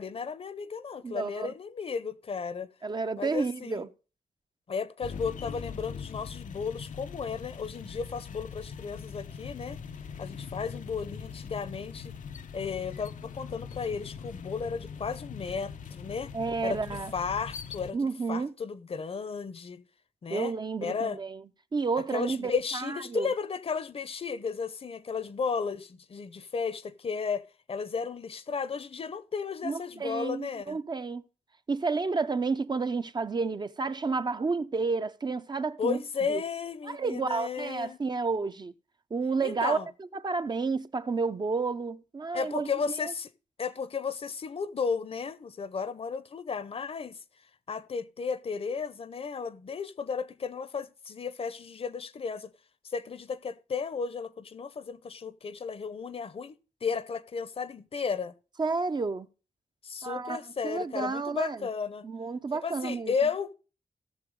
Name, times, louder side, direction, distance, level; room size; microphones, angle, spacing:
voice 1, 0.0-2.7 3.1-3.8 4.7-9.8 10.2-12.2 12.5-16.3 16.6-19.8 20.2-20.5 20.8-21.2 22.1-30.8 35.8-38.0 39.4-39.9 42.3-43.3 43.6-47.2 47.7-52.5 52.8-58.3 59.8-62.1 62.5-63.5, left 5 dB, 50° left, 0.8 m, -34 dB
voice 2, 1.0-1.5 2.8-3.9 16.3-17.1 17.9-18.5 20.3-21.4 21.7-22.5 22.8-23.3 29.6-31.2 31.7-36.0 36.3-36.4 36.8-38.7 39.1-39.8 40.2-42.7 43.0-43.1 58.6-59.3 60.0-61.7 62.0-63.1, right 4 dB, 35° right, 0.6 m, -31 dB
sound 1, 5.0-17.9, left 6 dB, 85° left, 0.8 m, -42 dB
17.0 x 6.9 x 3.6 m
wide cardioid pair, 145°, 13 cm